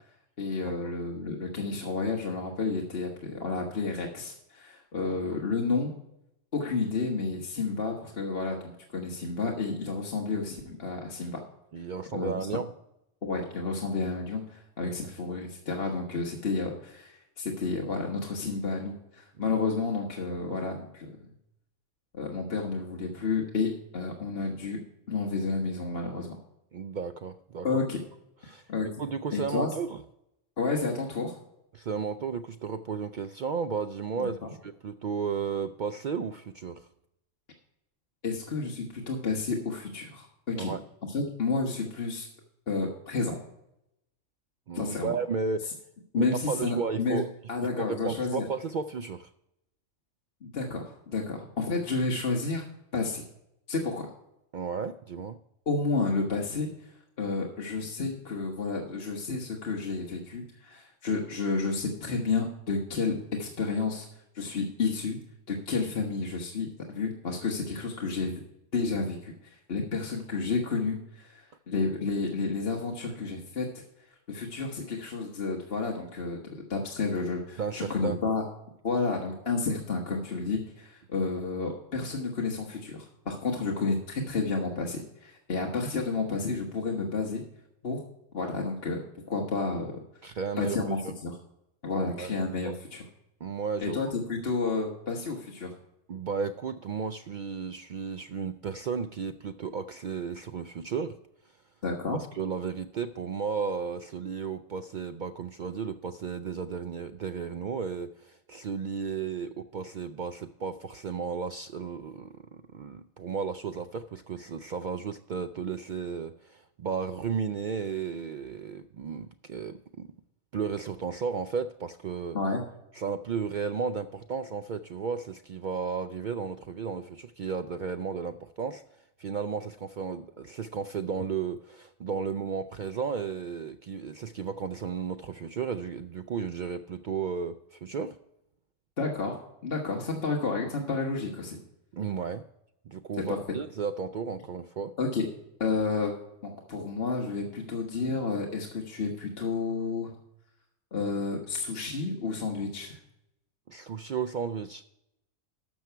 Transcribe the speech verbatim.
Et euh, le, le, le caniche royal, je me rappelle, il était appelé, on l'a appelé Rex. Euh, le nom, aucune idée, mais Simba, parce que voilà, donc tu connais Simba, et il ressemblait aussi à Simba. Il ressemblait à Euh, un ça, lion. ouais, il ressemblait à un lion avec ses fourrures, et cetera. Donc euh, c'était, euh, c'était euh, voilà notre Simba à nous. Malheureusement, donc euh, voilà, donc, euh, euh, mon père ne le voulait plus et euh, on a dû l'enlever de la maison, malheureusement. D'accord, d'accord. Ok, ok. Du coup, du coup, c'est Et à mon toi? tour. Ouais, c'est à ton tour. C'est à mon tour, du coup, je te repose une question. Bah, dis-moi, est-ce que tu es D'accord. plutôt euh, passé ou futur? Est-ce que je suis plutôt passé au futur? Ok. Ouais. En fait, moi, je suis plus euh, présent, Ouais, sincèrement. mais, mais Même t'as si pas le ça... choix, il faut, Mais... il Ah il faut d'accord, je dois répondre soit choisir. passé, soit futur. D'accord, d'accord. En fait, je vais choisir passé. C'est pourquoi? Ouais, dis-moi. Au moins, le passé, euh, je sais que, voilà, je sais ce que j'ai vécu. Je, je, je sais très bien de quelle expérience je suis issu, de quelle famille je suis, t'as vu? Parce que c'est quelque chose que j'ai déjà vécu. Les personnes que j'ai connues, les, les, les, les aventures que j'ai faites. Le futur, c'est quelque chose de, de- voilà, donc euh, de- d'abstrait. Je, C'est je connais incertain. pas, voilà, donc incertain, comme tu le dis. Euh, personne ne connaît son futur. Par contre, je connais très très bien mon passé. Et à partir de mon passé, je pourrais me baser pour, voilà, donc euh, pourquoi pas euh, Créer un meilleur bâtir mon futur. futur. Voilà, créer un meilleur D'accord. futur. Moi, je Et toi, t'es plutôt euh, passé au futur? Bah écoute, moi je suis, je suis, je suis une personne qui est plutôt axée sur le futur. Parce que D'accord, la vérité, pour moi, euh, se lier au passé, bah, comme tu as dit, le passé est déjà dernier- derrière nous. Et se lier au passé, bah, c'est pas forcément la, ch- l- pour moi la chose à faire, puisque ça ça va juste euh, te laisser euh, bah, ruminer et mm, que- pleurer sur ton sort, en fait, parce que ouais, ça n'a plus réellement d'importance, en fait, tu vois. C'est ce qui va arriver dans notre vie, dans le futur, qui a de- réellement de l'importance. Finalement, c'est ce qu'on fait, en- c'est ce qu'on fait dans le dans le moment présent et qui, c'est ce qui va conditionner notre futur. Et du, du coup, je dirais plutôt euh, futur. d'accord, d'accord. Ça me paraît correct, ça me paraît logique aussi. Ouais. Du coup, C'est vas-y, parfait. c'est à ton tour, encore une fois. Ok. Euh, donc pour moi, je vais plutôt dire, euh, est-ce que tu es plutôt euh, sushi ou sandwich? Sushi au sandwich.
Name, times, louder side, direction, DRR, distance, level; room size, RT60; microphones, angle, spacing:
voice 1, 0.4-5.9 6.5-11.4 12.1-12.5 13.2-21.3 22.1-24.8 25.1-26.4 27.6-28.0 28.4-28.9 29.3-29.7 30.6-31.4 34.2-34.5 38.2-40.7 41.1-42.3 42.7-43.3 44.7-45.2 46.1-47.2 47.5-48.4 50.4-52.7 52.9-53.2 53.7-54.1 55.7-56.9 57.2-64.1 64.3-65.2 65.5-68.4 68.7-73.7 74.3-78.4 78.8-87.4 87.8-88.0 88.3-89.0 89.3-90.0 90.6-91.4 91.8-93.0 93.8-95.7 101.8-102.2 122.3-122.6 139.0-141.6 143.1-143.4 145.0-145.2 145.6-146.1 146.4-150.1 150.9-153.0, left 4 dB, 50° left, 0 dB, 1.5 m, -31 dB
voice 2, 11.7-12.7 19.4-19.6 20.5-20.6 26.7-27.8 28.4-28.7 29.0-30.0 31.7-36.9 40.6-40.8 44.7-45.8 46.2-47.3 47.8-49.3 54.5-55.4 77.6-78.2 90.2-91.1 91.9-92.3 92.6-92.7 93.4-94.0 96.1-101.2 102.3-120.1 120.5-122.4 122.9-128.8 129.2-138.2 141.9-142.4 142.9-144.9 153.7-154.8, right 6 dB, 70° right, 9 dB, 0.4 m, -34 dB
12.5 x 7.0 x 4.5 m, 0.82 s
omnidirectional pair, 1.3 m